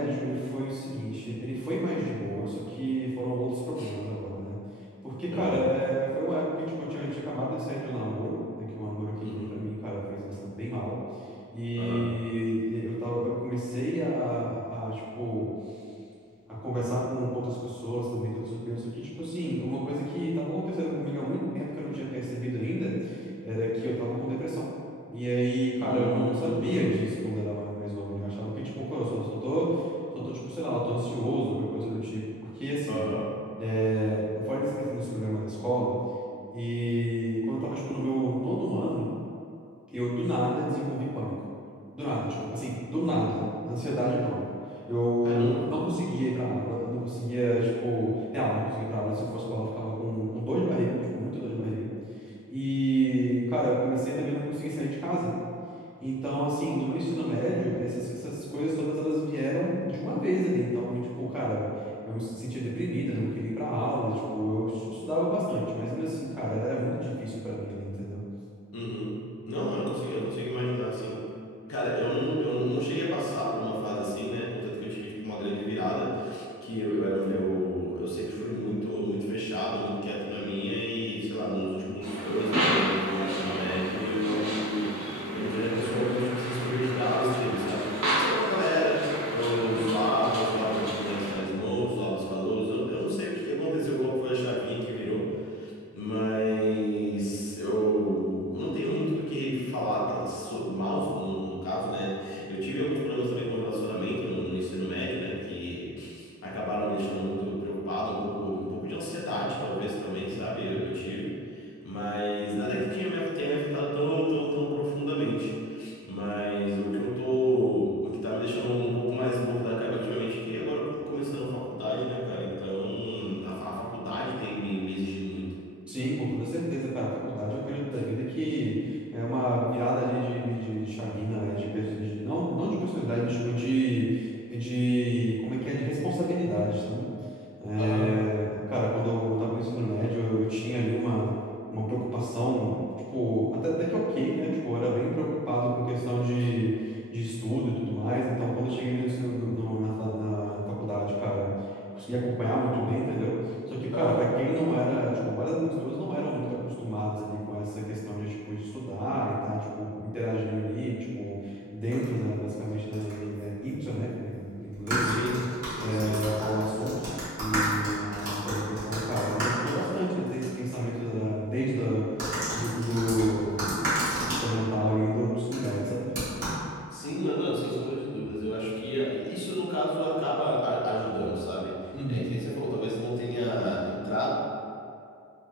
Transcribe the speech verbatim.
Ele foi o seguinte, ele foi mais de boa, só que foram outros problemas agora, né? Porque, cara, é, foi uma época que tipo, eu tinha, a gente tinha acabado de sair de namoro, né? Que é um namoro que pra Uhum. mim, cara, fez bastante bem mal. Aham. E eu tava, eu comecei a, a, tipo, a conversar com outras pessoas também, todas as opiniões aqui, tipo assim, uma coisa que tava acontecendo comigo há muito tempo que eu não tinha percebido ainda, era que eu tava com depressão. E aí, cara, eu não sabia Hum. disso quando eu era mais novo, eu achava que, tipo, pô, eu só, só tô, só tô, tipo, sei lá, eu tô ansioso, qualquer coisa do tipo. Porque, assim, Aham. é, eu falei desse desse programa da escola, e quando eu tava, tipo, no meu nono ano, eu do nada desenvolvi pânico. Do nada, tipo, assim, do nada, ansiedade e pânico. Eu Caramba. não conseguia ir pra aula, eu não conseguia, tipo, real, não conseguia ir pra aula. Se eu fosse pra aula, eu ficava com, com dor de barriga, tipo, muito dor de barriga. E, cara, eu comecei também a não conseguir sair de casa. Então, assim, no meu ensino médio, essas, essas coisas todas elas vieram de uma vez ali. Então, tipo, cara, eu me sentia deprimido, eu não queria ir pra aula, tipo, eu estudava bastante, mas mesmo assim, cara, era muito difícil pra mim ali, entendeu? Uhum. Não, eu consigo, eu consigo imaginar assim. Cara, eu não, eu não cheguei a passar por uma fase assim, né? Contanto que eu tive tipo, uma grande virada, que eu, eu era, eu, eu sempre fui muito, muito fechado, muito quieto na minha, e sei lá, nos últimos dois anos ali do meu ensino médio, eu, eu entrei na pessoa que eu preciso experimentar os times, sabe? Conhecer uma galera, eu zoava, eu zoava com os moleques mais novos, zoava os calouros, eu, eu não sei o que que aconteceu, qual foi a chavinha que virou. Mas eu não tenho muito do que falar tá, so- mal no, no caso, né? Eu tive alguns problemas também com relacionamento no, no ensino médio, né? Que acabaram me deixando muito preocupado, um pouco, um pouco de ansiedade, talvez também, sabe? Eu, eu tive. Mas nada que tinha me, tenha me afetado tão, tão, tão profundamente. Mas o que eu tô. O que tá me deixando um pouco mais louco da cabeça ultimamente, é que agora eu tô começando a faculdade, né, cara? Então a, a faculdade tem me, me exigido muito. Sim, com toda certeza, cara. A faculdade é um período da vida que é uma virada ali de, de, de chavinha, né, de, perso- de- não, não de personalidade, mas tipo de, de, como é que é, de responsabilidade, sabe? Aham. É, cara, quando eu tava no ensino médio, eu tinha ali uma, uma preocupação, tipo, até, até que ok, né? Tipo, eu era bem preocupado com questão de, de estudo e tudo mais, então quando eu cheguei no, ensino- no- na, fa- na faculdade, cara, consegui acompanhar muito bem, entendeu? Só que, cara, pra Aham. quem não era, tipo, várias pessoas não eram muito acostumadas ali com essa questão de, tipo, de estudar e tá, tipo, interagindo ali, tipo, dentro, né, basicamente, da, da, da ipsa, né, em inglês, Sim, sim. é, ao assunto. E essa questão, cara, me ajudou bastante a ter esse pensamento da, desde a, do, do, do fundamental e do ensino médio, sabe? Sim, não, não, sem sombra de dúvidas. Eu acho que eh, isso, no caso, acaba a- ajudando, sabe? É que nem Uhum. você falou, talvez não tenha entrado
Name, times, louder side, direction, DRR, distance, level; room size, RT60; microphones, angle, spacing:
voice 1, 0.0-4.6 5.0-11.0 11.5-15.5 16.5-24.7 25.1-32.2 32.5-33.1 33.6-35.9 36.5-39.1 39.9-41.3 41.9-44.4 44.9-51.9 52.5-55.3 56.0-61.7 62.1-68.2 110.7-110.8 125.9-137.1 137.6-141.3 141.7-142.8 143.1-151.5 151.9-165.2 165.8-167.0 167.4-172.1 172.5-173.7 174.2-176.1 181.9-182.2, right 1 dB, 5° right, -10 dB, 0.7 m, -29 dB
voice 2, 9.2-9.6 11.8-12.1 25.8-26.9 32.9-33.3 45.2-45.7 68.7-69.1 69.5-71.2 71.7-95.3 95.6-111.3 111.8-125.5 137.8-138.1 153.9-154.2 165.0-165.4 165.6-166.2 176.9-181.8 182.1-184.3, equal, 70° left, -5 dB, 0.6 m, -30 dB
sound 1, 82.0-91.3, equal, 90° right, 1.0 m, -32 dB
sound 2, 161.9-162.2 162.9-163.1 163.4-163.5 164.7-170.4 170.7-170.8 172.2-174.4 175.5-175.8 176.1-176.6, right 1 dB, 40° right, 1.0 m, -31 dB
3.4 x 2.7 x 2.3 m, 2.3 s
head